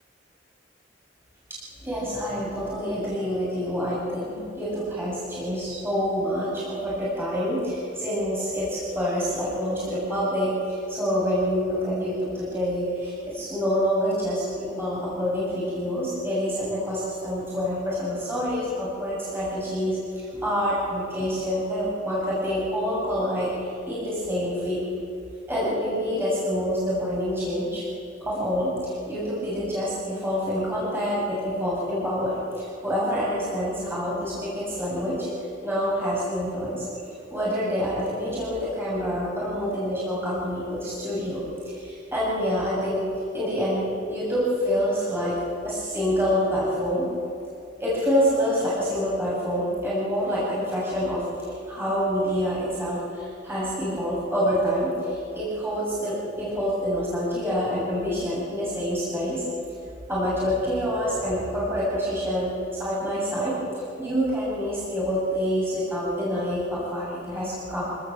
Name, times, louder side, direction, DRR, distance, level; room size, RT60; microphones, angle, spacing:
voice 1, 1.8-24.8 25.5-27.8 28.2-36.9 37.3-43.0 43.3-47.1 47.8-59.4 60.1-63.6 64.0-67.8, equal, 10° right, -8 dB, 7.3 m, -27 dB
26.5 x 19.0 x 7.7 m, 2.8 s
head